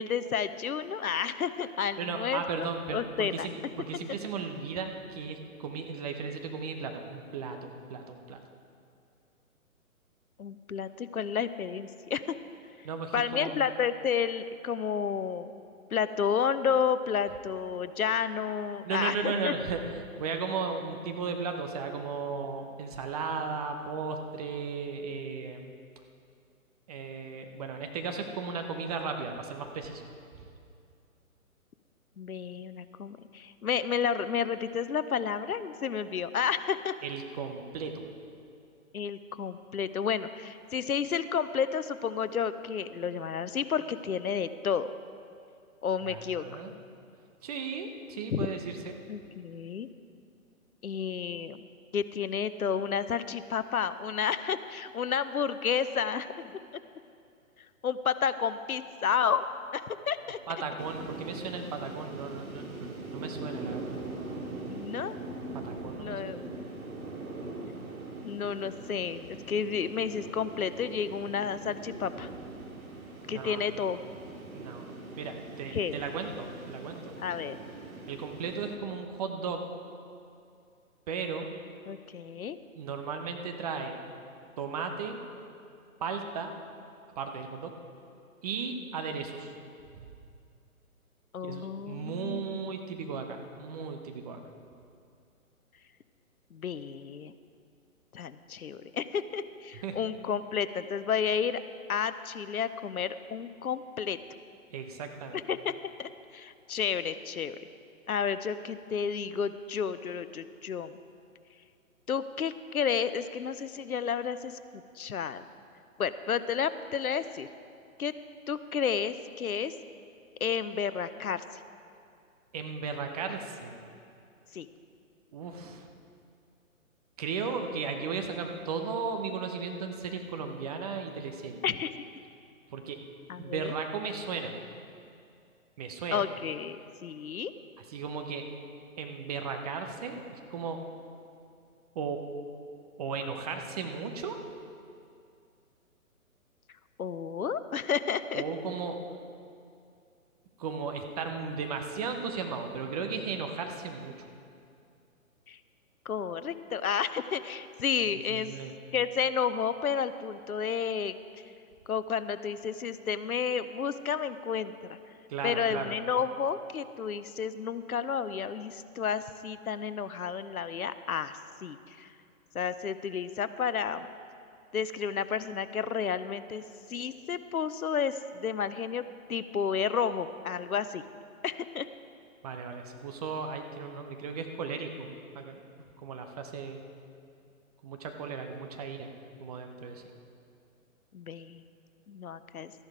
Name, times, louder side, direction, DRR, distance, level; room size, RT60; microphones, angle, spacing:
voice 1, 0.0-3.5 10.4-12.2 13.1-15.5 15.9-19.5 32.2-36.9 38.9-44.9 45.8-46.6 48.3-48.5 49.1-49.9 50.8-51.6 51.9-56.6 57.8-59.4 59.7-60.4 64.7-65.2 66.0-66.7 68.2-72.3 73.3-74.0 75.7-76.0 77.2-77.6 81.9-82.6 91.3-92.7 96.5-97.3 98.1-101.6 101.9-104.2 105.3-105.7 106.0-107.6 108.1-110.9 112.1-115.4 116.0-117.5 118.0-118.1 118.5-119.7 120.4-121.4 124.5-124.7 131.6-132.0 133.3-133.8 136.1-137.5 147.0-148.4 155.5-155.6 156.1-158.6 158.9-161.1 161.9-165.0 165.4-172.1 172.5-174.1 174.7-176.6 176.9-179.0 179.3-181.0 181.4-181.9 191.1-191.6 192.1-192.7, left 7 dB, 80° left, 13 dB, 0.7 m, -31 dB
voice 2, 2.0-3.5 3.8-8.4 12.8-13.6 18.8-19.8 20.2-25.7 26.9-30.0 37.0-38.1 46.0-46.7 47.4-48.9 60.5-64.0 65.5-66.4 67.7-67.8 73.3-73.6 74.5-77.1 78.1-79.6 81.1-81.5 82.8-83.9 84.6-85.2 86.0-86.5 87.2-87.7 88.4-89.5 90.0-90.1 91.4-94.4 99.8-100.0 104.7-105.4 122.5-123.7 125.3-125.9 127.2-131.6 132.7-133.0 133.4-134.6 135.8-136.2 137.9-138.4 139.0-140.8 141.9-142.2 143.0-144.4 148.3-149.0 150.6-154.1 158.0-158.7 165.3-165.9 182.4-185.6 186.0-186.8 187.8-189.1 189.4-190.0, right 5 dB, 25° right, 5 dB, 0.8 m, -36 dB
sound 1, 60.8-78.8, right 2 dB, 80° right, 2.1 m, -42 dB
13.0 x 11.0 x 4.8 m, 2.4 s
figure-of-eight pair, 135°, 43 cm